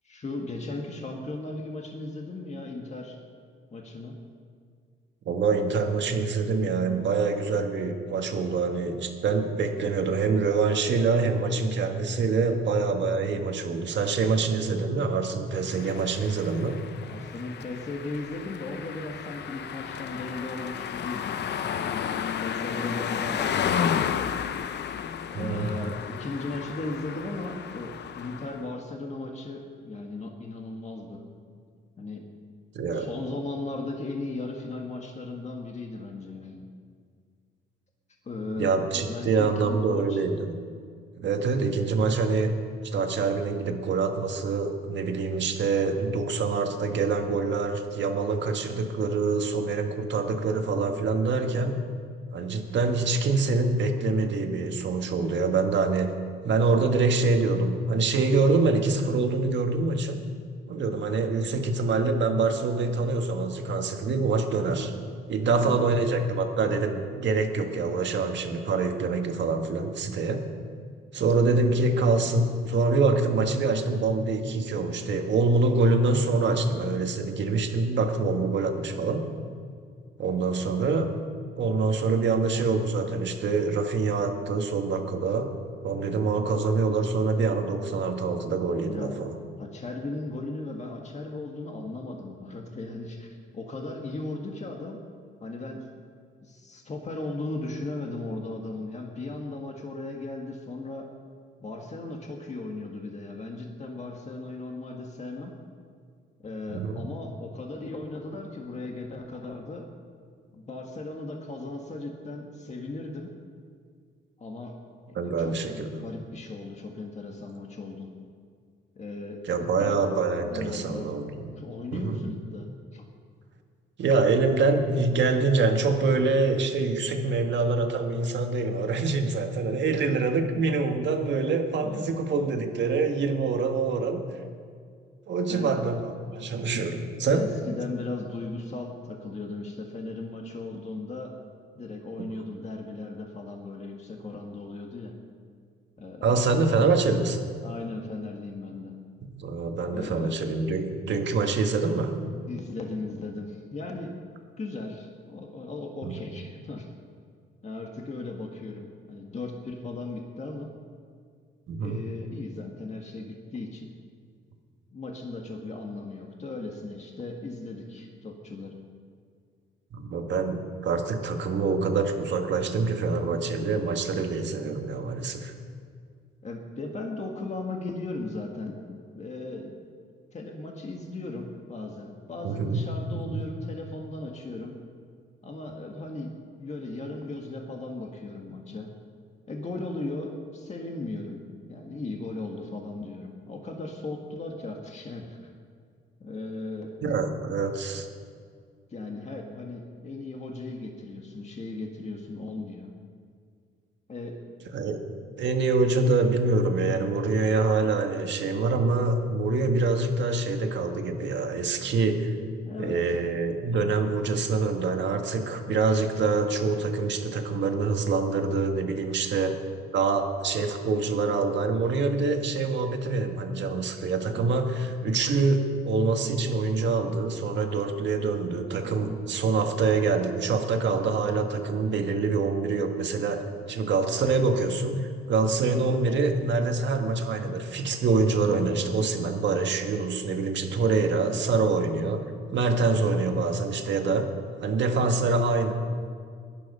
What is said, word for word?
Şu geçenki Şampiyonlar Ligi maçını izledin mi ya, Inter maçını? Vallahi Inter maçını izledim yani. Bayağı güzel bir maç oldu. Hani cidden beklemiyordum. Hem rövanşıyla hem maçın kendisiyle bayağı bayağı iyi maç oldu. Sen şey maçını izledin mi? Arsenal P S G maçını izledin mi? Arsenal P S G izledim de orada biraz sanki ilk maçtan belli olmuş gibiydi. Yani P S G'nin biraz daha üstün gibiydi. Ee, ikinci maçı da izledim ama o Inter Barcelona maçı yani ina- inanılmazdı. Hani Ya, son zamanlardaki en iyi yarı final maçlarından biriydi bence yani. Ee, ya ciddi Özellikle ikinci anlamda maç. öyleydi. Evet, evet, ikinci maç hani işte Acerbi'nin gidip gol atması, ne bileyim işte doksan artıda gelen goller, Yamal'ın kaçırdıkları, Sommer'in kurtardıkları falan filan derken hani cidden hiç kimsenin beklemediği bir sonuç oldu ya. Ben de hani ben orada direkt şey diyordum. Hani şeyi gördüm, ben iki sıfır olduğunu gördüm maçın. Diyordum hani yüksek ihtimalle ben Barcelona'yı tanıyorsam azıcık Hansi bu maç döner. İddia falan oynayacaktım. Hatta dedim gerek yok ya, uğraşamam şimdi para yüklemekle falan filan siteye. Sonra dedim ki kalsın. Sonra bir baktım, maçı bir açtım. Bam diye iki iki olmuş. De, Olmo'nun golünden sonra açtım ben öylesine. Girmiştim. Baktım Olmo gol atmış falan. Ondan sonra ondan sonra bir anda şey oldu zaten, işte Rafinha attı son dakikada. Ben dedim ha, kazanıyorlar. Sonra bir anda doksan artı altıda gol yediler Ya falan. Acerbi'nin golünü ve ben Acerbi olduğunu anlamadım bu arada yani. O kadar iyi vurdu ki adam. Hani ben stoper olduğunu düşünemedim orada adamın. Yani bir anda maç oraya geldi. Sonra Barcelona çok iyi oynuyordu bir de ya. Ben cidden Barcelona'yı normalde sevmem. Hı Ee, hı. ama o kadar iyi oynadılar ki buraya gelene kadar da Barcelona'da kazansa cidden sevinirdim. Ama Ben de aynı çok şekilde. garip garip bir şey oldu. Çok enteresan maç oldu. Ee, Ya iddia bayağı bayağı ne enteresan durumda? oldu. Hı Oynuyor hı. musun iddia? Ya elimden geldiğince yani çok böyle işte yüksek meblağlar atan bir insan değilim. Öğrenciyim zaten. Hani elli liralık minimumdan böyle fantezi kupon dedikleri yirmi oran on oran. O Ben civardan bakmaya çalışıyorum. Sen? eskiden biraz duygusal takılıyordum. İşte Fener'in maçı olduğunda direkt oynuyordum. Derbilerde falan böyle yüksek oranda oluyordu ya. Ee, Aa, sen de Fenerbahçeli misin? aynen Fenerliyim ben de. Aa, ben de Ee, Fenerbahçeliyim. Dün, dünkü maçı izledin mi? izledim izledim. Yani güzel. O, o- okey. Yani artık öyle bakıyorum. Hani dört bir falan bitti ama Hı hı. ee, iyi zaten her şey bittiği için. Maçın da çok bir anlamı yoktu. Öylesine işte izledik topçuları. Ama ben artık takımla o kadar uzaklaştım ki Fenerbahçeli maçları bile izlemiyorum ya maalesef. E, ve ben de o kıvama geliyorum zaten. E, tele, maçı izliyorum bazen. Hı Bazen hı. dışarıda oluyorum, telefondan açıyorum. Ama e, hani böyle yarım gözle falan bakıyorum maça. E, gol oluyor, sevinmiyorum. Yani iyi gol oldu falan diyorum. O kadar soğuttular ki artık yani. E, Ya evet. yani her hani en iyi hocayı getiriyorsun, şeyi getiriyorsun olmuyor. E, Yani en iyi hoca da bilmiyorum ya. Yani Mourinho'ya hala hani şeyim var ama Mourinho birazcık daha şeyde kaldı gibi ya. Eski e, evet. dönem hocasına döndü. Hani artık birazcık da çoğu takım işte takımlarını hızlandırdı. Ne bileyim işte daha şey futbolcular aldı. Hani Mourinho bir de şey muhabbeti benim hani canımı sıkıyor. Ya takıma üçlü olması için oyuncu aldı. Sonra dörtlüye döndü. Takım son haftaya geldi. Üç hafta kaldı. Hala takımın belirli bir on biri yok. Mesela şimdi Galatasaray'a bakıyorsun. Galatasaray'ın on biri neredeyse her maç aynıdır. Fix bir oyuncular oynar. İşte Osimhen, Barış, Yunus, ne bileyim işte Torreira, Sara oynuyor. Mertens oynuyor bazen işte, ya da hani defansları aynı.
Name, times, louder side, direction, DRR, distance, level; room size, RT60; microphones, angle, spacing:
voice 1, 0.0-3.2 3.7-4.2 17.0-21.4 21.7-24.3 25.3-31.2 32.0-32.2 32.9-36.7 38.3-40.2 65.5-65.8 88.9-89.2 89.6-95.0 95.4-95.9 96.4-101.1 101.6-105.5 106.4-109.8 110.5-113.3 114.4-114.8 115.1-118.1 119.0-120.0 120.4-121.1 121.6-123.1 130.4-130.7 131.8-132.2 135.5-135.7 137.3-141.3 141.8-145.1 146.0-146.5 147.6-148.9 149.9-150.4 152.5-154.1 154.6-156.9 157.6-160.7 161.8-163.9 164.9-168.8 176.4-179.8 180.3-184.8 185.4-188.9 189.5-191.4 191.7-195.5 196.2-196.9 197.3-197.4 198.9-202.9 204.1-204.4 212.6-213.0 228.8-229.2, left 2 dB, 35° left, 2 dB, 1.8 m, -37 dB
voice 2, 5.2-16.7 25.3-25.7 32.7-33.1 38.6-40.5 41.2-42.5 42.9-51.8 52.3-56.1 56.4-60.2 60.7-64.9 65.3-70.5 71.1-79.2 80.2-81.1 81.6-85.5 85.8-89.3 106.7-107.1 115.1-116.0 119.5-121.5 121.9-122.2 124.0-134.2 135.3-136.0 136.3-137.5 142.2-142.3 146.2-147.5 149.2-152.1 156.0-156.2 161.7-162.0 169.9-175.5 182.4-183.5 197.0-198.0 204.7-205.0 205.4-212.3 212.8-219.5 219.9-242.2 242.5-244.3 244.6-245.7, right 4 dB, 65° right, 5 dB, 1.7 m, -25 dB
sound 1, 15.7-28.6, left 8 dB, 60° left, 0.7 m, -32 dB
17.5 x 11.0 x 5.6 m, 2.1 s
cardioid pair, 90°, 20 cm